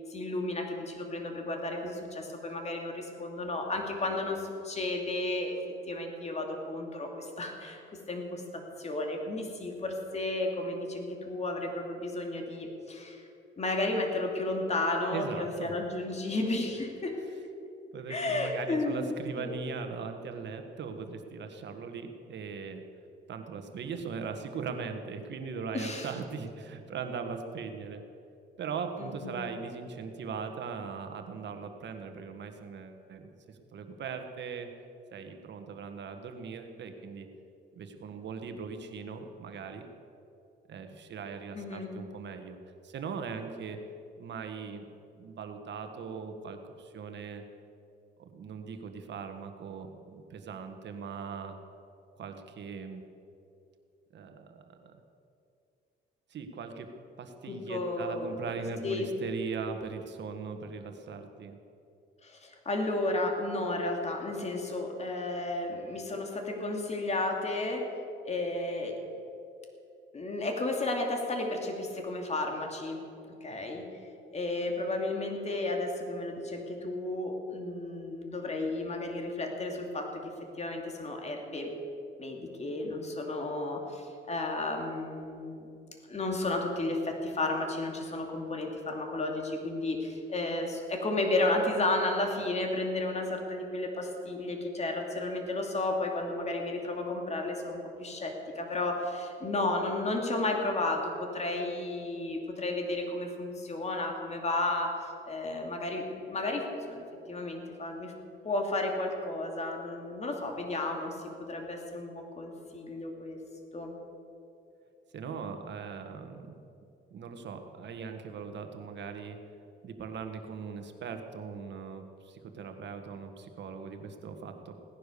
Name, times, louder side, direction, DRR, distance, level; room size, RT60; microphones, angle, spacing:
voice 1, 0.1-5.6 5.9-7.8 8.1-13.2 13.6-17.2 18.1-19.5 25.7-26.1 29.0-29.4 41.5-41.9 57.5-58.4 58.8-59.1 62.2-67.9 68.2-68.9 70.1-73.0 73.4-73.8 74.3-81.7 82.2-85.7 86.1-105.0 105.3-108.1 108.4-113.4 113.7-113.9, left 2 dB, 35° left, 2 dB, 2.6 m, -33 dB
voice 2, 15.1-15.8 17.9-22.8 23.3-28.0 28.6-34.7 35.1-37.3 37.7-39.9 40.7-42.6 42.8-43.8 44.2-44.8 45.2-47.4 48.2-51.6 52.2-53.0 54.1-55.0 56.3-56.9 57.2-61.6 115.1-116.6 117.1-119.4 119.8-124.7, right 5 dB, 65° right, 6 dB, 1.6 m, -40 dB
17.5 x 10.0 x 6.9 m, 2.7 s
cardioid pair, 90°, 20 cm